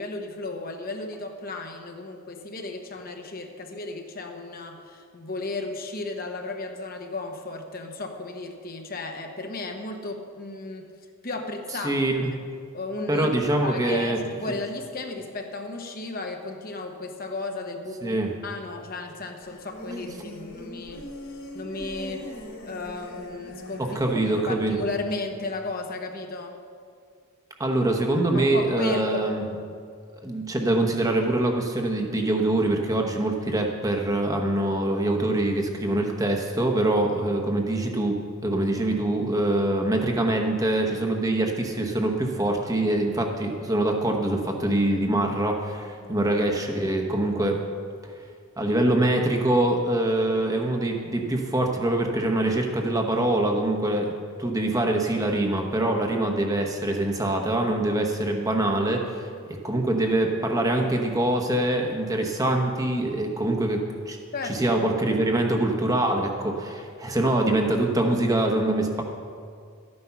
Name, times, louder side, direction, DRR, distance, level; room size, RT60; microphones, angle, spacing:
voice 1, 0.0-10.9 11.2-12.0 12.7-13.3 13.6-21.0 21.5-22.3 22.6-23.8 24.5-26.6 28.3-29.3 46.0-46.2 59.3-59.4 64.3-64.8, left 3 dB, 40° left, 4 dB, 1.0 m, -34 dB
voice 2, 11.8-12.3 13.1-14.2 18.0-18.3 23.9-24.9 27.6-29.4 30.2-47.6 48.6-54.1 54.4-59.3 59.6-64.2 64.5-69.0, right 1 dB, 15° right, 2 dB, 1.0 m, -24 dB
sound 1, 19.4-24.6, left 1 dB, 70° left, 3.0 m, -40 dB
13.0 x 9.6 x 5.9 m, 2.2 s
head